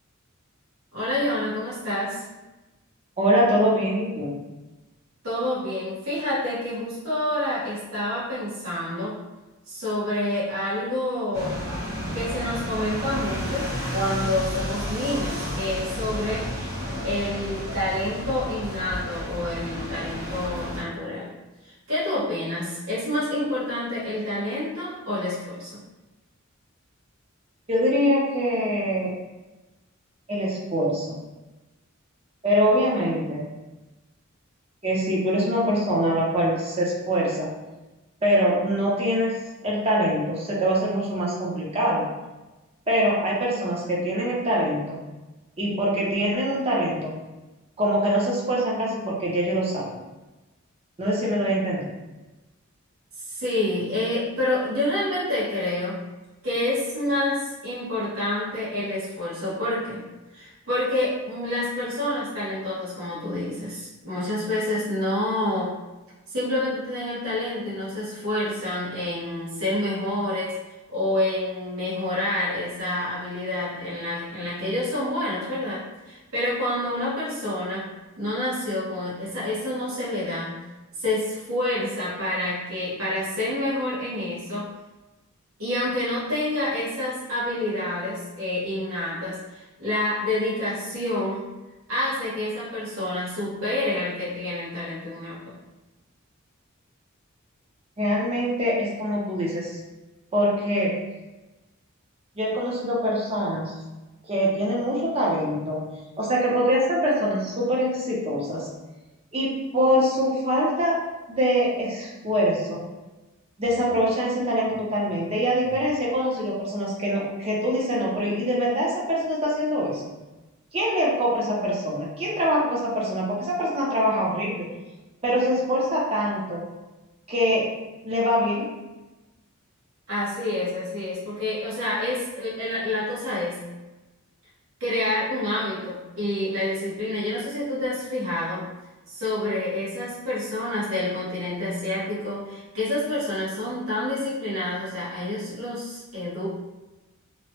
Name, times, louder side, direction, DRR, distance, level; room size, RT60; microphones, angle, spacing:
voice 1, 0.9-2.2 5.2-9.2 9.7-11.7 12.1-16.5 17.0-21.3 21.6-25.8 53.3-56.0 56.4-60.0 60.3-65.7 66.3-70.5 70.9-80.6 81.0-84.7 85.6-91.5 91.9-95.5 130.1-133.6 134.8-138.6 139.1-146.5, left 1 dB, 85° right, -9 dB, 1.1 m, -28 dB
voice 2, 3.2-4.4 27.7-29.2 30.3-31.2 32.4-33.4 34.8-37.5 38.2-39.3 39.6-42.0 42.9-45.0 45.6-47.1 47.8-50.0 51.0-51.9 98.0-99.8 100.3-100.9 102.4-103.7 104.3-105.8 106.2-108.7 109.3-111.0 111.3-112.8 113.6-120.0 120.7-124.7 125.2-126.6 127.3-127.7 128.0-128.7, equal, 30° right, -4 dB, 0.7 m, -24 dB
sound 1, 11.3-20.8, equal, 50° right, 1.5 m, -32 dB
3.0 x 2.2 x 2.8 m, 1.1 s
head